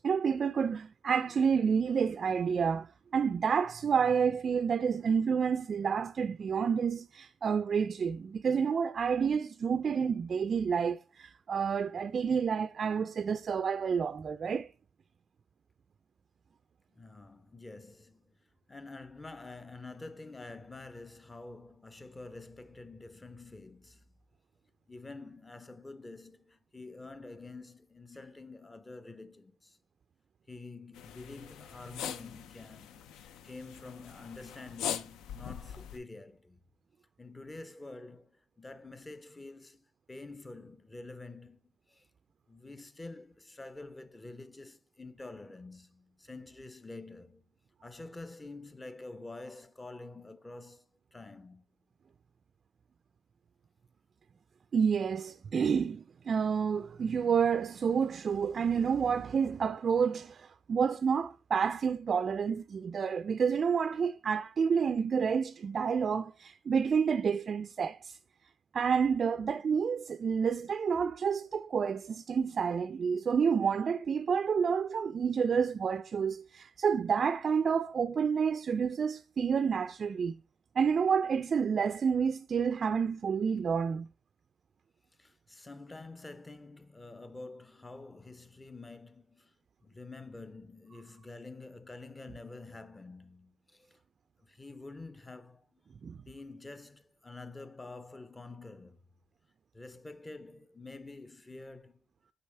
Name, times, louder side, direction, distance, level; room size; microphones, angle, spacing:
voice 1, 0.0-14.7 54.7-68.2 68.7-80.4 80.8-84.1 96.0-96.2, right 6 dB, 45° right, 0.3 m, -29 dB
voice 2, 16.9-18.4 18.7-24.1 24.9-29.8 30.5-33.0 33.4-36.6 37.2-41.6 41.9-42.1 42.5-47.4 47.8-50.8 51.1-51.6 85.2-89.5 89.8-94.0 94.4-95.8 96.1-99.0 99.7-102.0, left 3 dB, 20° left, 0.6 m, -48 dB
sound 1, 30.9-36.0, left 9 dB, 90° left, 0.4 m, -42 dB
6.6 x 4.9 x 3.2 m
cardioid pair, 90°, 0 cm